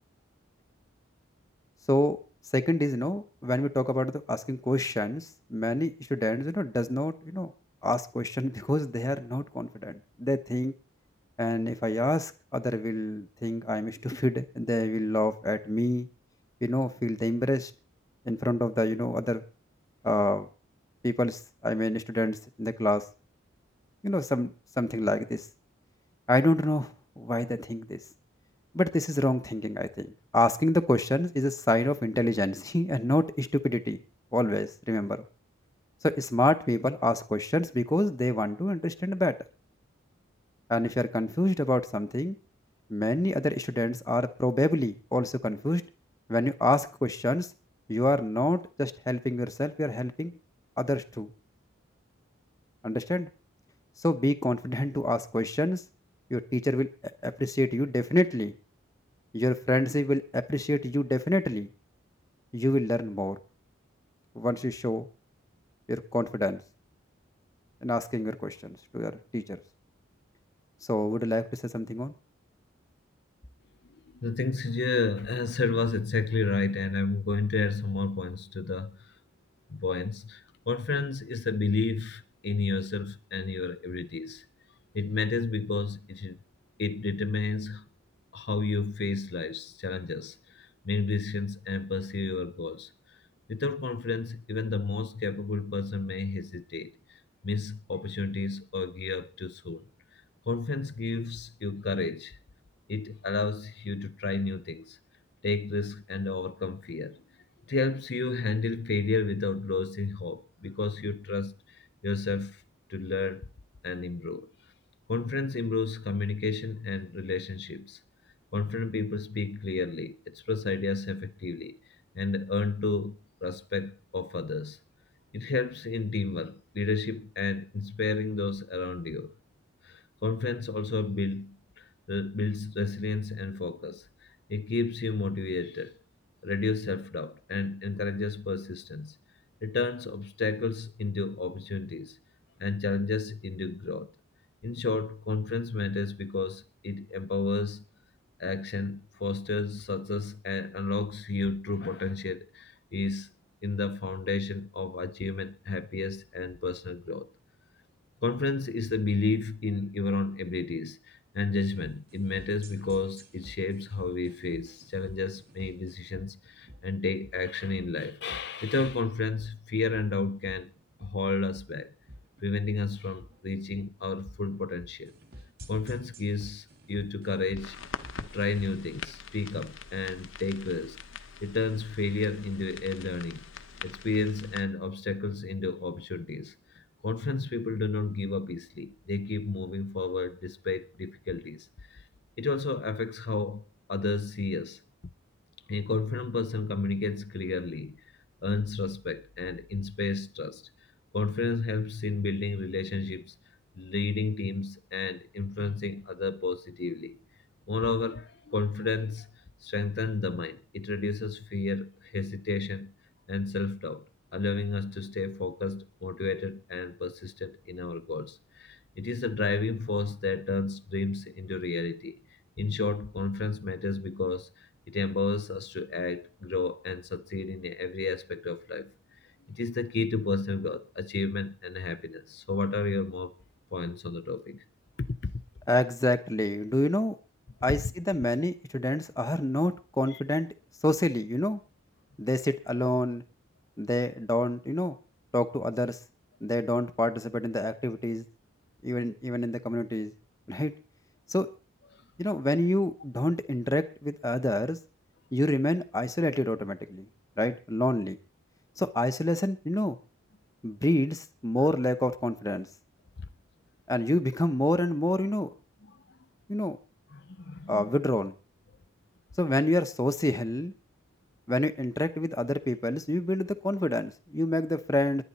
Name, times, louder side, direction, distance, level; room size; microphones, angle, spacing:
voice 1, 2.5-7.5 7.8-10.7 11.4-16.1 16.6-17.7 18.3-19.4 20.0-20.5 21.0-23.0 24.0-24.5 24.8-25.5 26.3-28.0 28.7-30.1 30.3-34.0 34.3-35.2 36.0-39.3 40.7-42.4 42.9-45.8 46.3-47.5 47.9-50.4 50.8-51.3 52.8-53.3 54.0-55.8 56.3-56.9 57.2-58.5 59.3-61.7 62.5-63.4 64.3-65.1 65.9-66.6 67.8-69.6 70.9-72.1 235.7-237.2 237.6-240.5 240.8-241.6 242.2-243.2 243.8-244.9 245.3-246.0 246.4-248.2 248.8-250.1 250.5-250.7 251.3-251.5 252.2-254.8 255.3-257.1 257.4-258.2 258.8-260.0 260.6-262.7 263.9-265.5 266.5-266.8 267.7-268.3 269.4-270.7 271.5-275.2, left 1 dB, 15° left, 0.8 m, -27 dB
voice 2, 74.1-79.1 79.7-84.4 84.9-86.4 86.8-87.8 88.3-93.2 93.5-99.8 100.5-102.4 102.9-105.0 105.4-107.2 107.7-112.6 112.9-113.5 113.8-114.5 115.1-118.0 118.5-121.8 122.1-124.8 125.3-129.3 129.8-134.1 134.5-136.0 136.4-139.2 139.6-142.2 142.6-144.1 144.6-147.8 148.4-153.3 153.6-157.3 158.2-170.7 171.0-171.9 172.4-175.1 175.7-177.8 178.1-183.4 183.8-192.0 192.4-193.6 193.9-194.8 195.7-198.0 198.4-200.6 201.1-203.3 203.8-207.2 207.7-209.3 209.6-212.9 213.3-214.1 214.3-222.2 222.6-228.9 229.5-233.3 233.7-234.6 235.0-235.3 237.7-237.8 240.1-240.2 251.9-252.0 266.1-266.2 267.1-267.9, left 4 dB, 55° left, 0.6 m, -31 dB
sound 1, 161.6-178.9, equal, 50° right, 2.2 m, -51 dB
sound 2, 177.5-184.6, left 5 dB, 75° left, 1.1 m, -44 dB
21.0 x 9.6 x 4.2 m
head